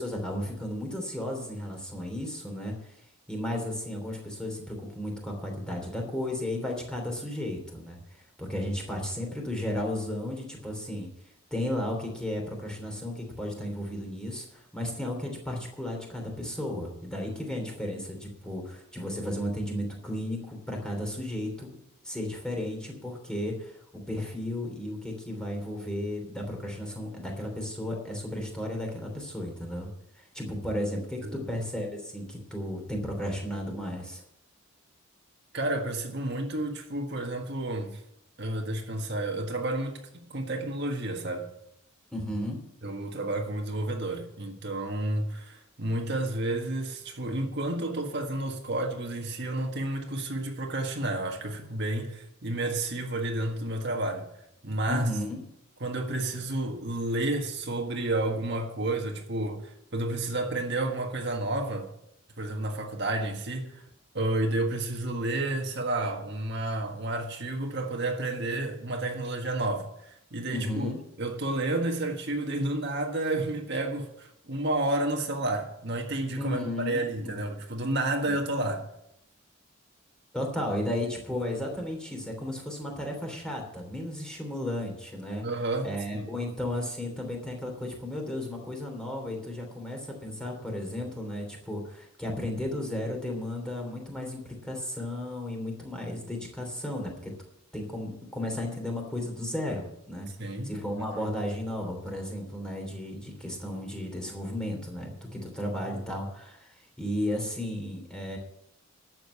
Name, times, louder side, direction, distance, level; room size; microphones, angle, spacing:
voice 1, 0.0-2.9 3.3-8.0 8.4-11.1 11.5-21.7 22.0-23.8 24.1-29.9 30.1-34.2 42.1-42.6 54.9-55.4 70.5-71.0 76.4-77.4 80.3-85.4 85.8-97.3 97.7-108.4, left 1 dB, 5° left, 3.1 m, -34 dB
voice 2, 35.5-38.0 38.4-41.5 42.8-54.2 54.6-55.1 55.8-61.9 62.4-63.8 64.1-70.9 71.2-76.6 76.9-78.9 85.4-86.3 100.3-101.3, right 2 dB, 55° right, 1.6 m, -31 dB
12.0 x 7.7 x 8.4 m
head